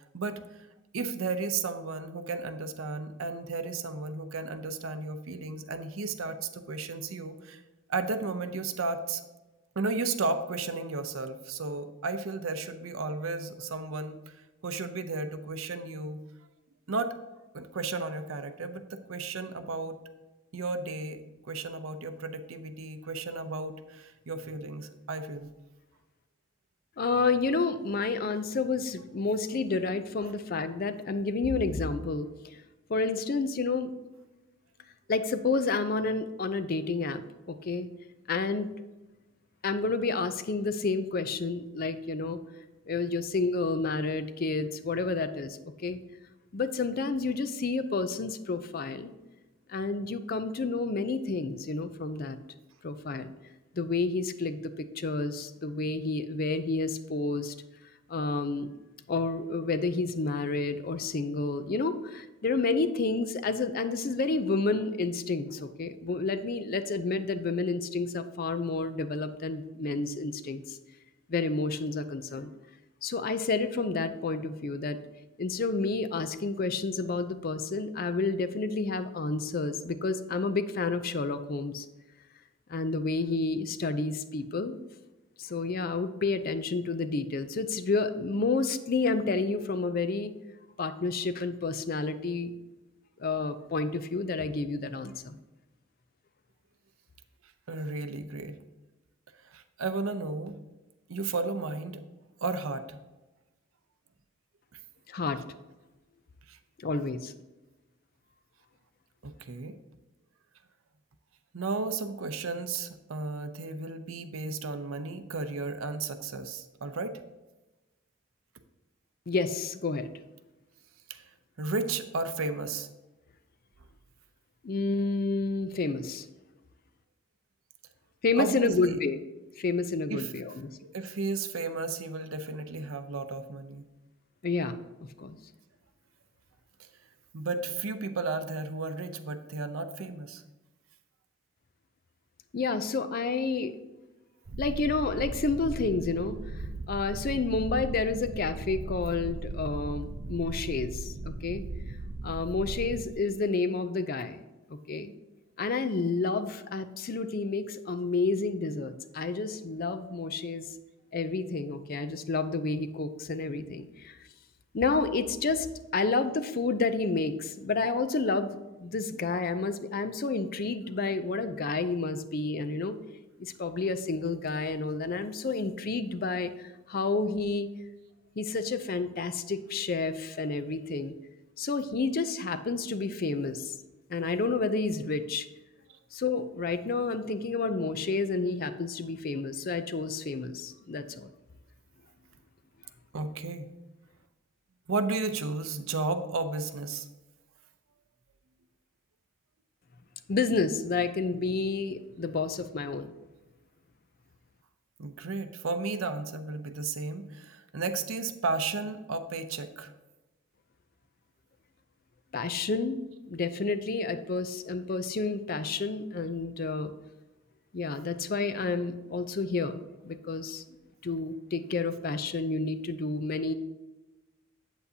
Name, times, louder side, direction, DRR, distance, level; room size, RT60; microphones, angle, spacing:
voice 1, 0.1-0.7 0.9-7.6 7.9-9.2 9.8-14.3 14.6-16.2 16.9-17.1 17.5-20.0 20.5-25.5 30.2-30.3 97.7-98.6 99.5-100.6 101.1-102.0 102.4-103.0 106.5-106.6 109.2-109.8 111.5-117.2 121.1-121.2 121.6-122.9 128.3-129.0 130.1-130.3 130.9-133.8 136.8-136.9 137.3-140.4 185.9-186.0 193.1-193.6 194.9-197.1 205.0-209.9, right 3 dB, 90° right, 10 dB, 0.6 m, -33 dB
voice 2, 27.0-32.6 32.9-33.9 35.1-37.9 38.3-38.7 39.6-42.4 42.9-46.0 46.5-49.1 49.7-52.4 52.8-53.3 53.7-57.5 58.1-58.7 59.1-70.8 71.3-72.5 73.0-75.0 75.4-81.9 82.7-84.8 85.4-90.3 90.8-92.5 93.2-95.4 105.1-105.4 106.8-107.3 119.3-120.1 124.6-126.3 128.2-129.2 129.6-130.7 134.4-134.8 135.2-135.4 142.5-143.8 144.6-146.4 146.9-151.6 152.2-154.4 154.7-155.1 155.6-160.7 161.1-164.2 164.7-165.7 165.9-173.0 173.4-177.7 178.4-181.1 181.6-183.7 184.1-185.5 186.1-191.3 200.3-203.1 212.3-213.0 213.2-216.9 217.7-220.6 221.0-223.5, left 3 dB, 45° left, 12 dB, 0.5 m, -30 dB
sound 1, 144.5-153.1, right 2 dB, 45° right, 0.4 m, -37 dB
8.1 x 8.0 x 2.8 m, 1.1 s
head